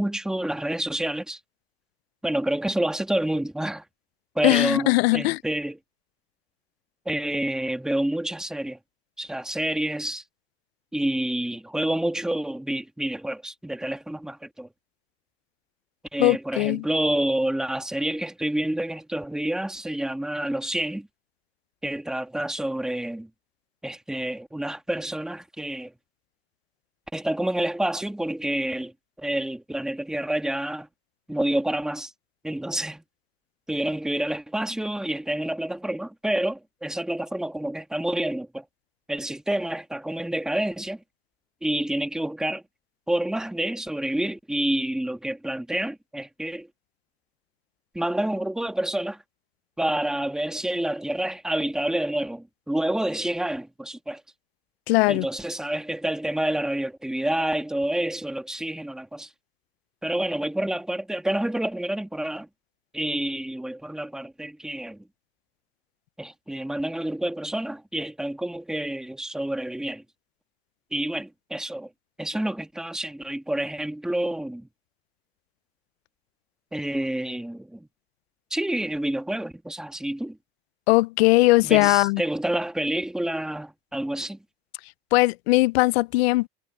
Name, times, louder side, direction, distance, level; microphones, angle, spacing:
voice 1, 0.0-1.4 2.2-3.8 4.3-5.8 7.0-8.8 9.2-10.2 10.9-14.7 16.1-21.1 21.8-23.3 23.8-25.9 27.1-28.9 29.2-30.9 31.3-32.1 32.4-33.0 33.7-38.6 39.1-41.0 41.6-42.6 43.1-46.7 47.9-49.2 49.8-54.2 55.1-59.3 60.0-62.5 62.9-65.1 66.2-70.0 70.9-71.9 72.2-74.7 76.7-77.9 78.5-80.4 81.6-84.4, right 1 dB, ahead, 1.4 m, -28 dB
voice 2, 4.4-5.4 16.2-16.8 54.9-55.3 80.9-82.2 85.1-86.5, left 21 dB, 90° left, 0.5 m, -19 dB
supercardioid pair, 145°, 30 cm